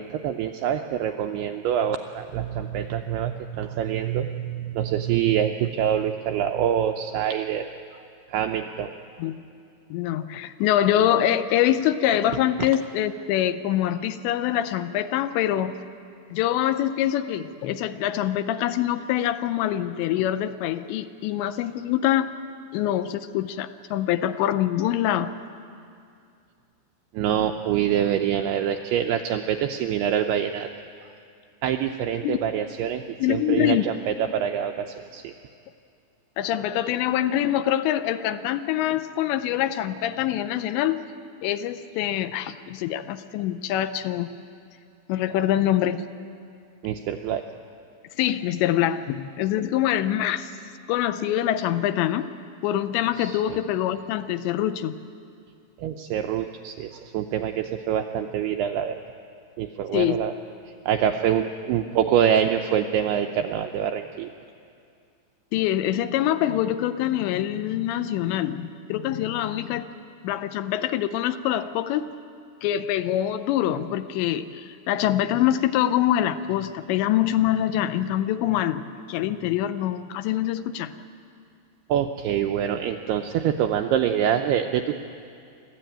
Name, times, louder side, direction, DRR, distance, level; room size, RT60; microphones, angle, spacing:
voice 1, 0.0-7.7 8.3-8.9 12.6-12.7 27.1-30.7 31.6-33.0 33.3-35.3 46.8-47.4 53.2-53.6 55.8-59.0 59.6-60.3 60.9-64.3 81.9-85.0, right 9 dB, 85° right, 5 dB, 2.3 m, -25 dB
voice 2, 9.9-15.8 16.3-22.3 22.7-25.3 32.2-32.4 33.2-33.8 36.4-41.0 41.4-44.3 45.1-46.1 48.2-50.5 50.9-52.3 52.6-55.0 59.9-60.2 65.5-69.9 70.2-72.1 72.6-78.8 79.1-80.9, left 12 dB, 80° left, 11 dB, 2.8 m, -24 dB
29.0 x 13.5 x 8.9 m, 2.4 s
omnidirectional pair, 5.3 m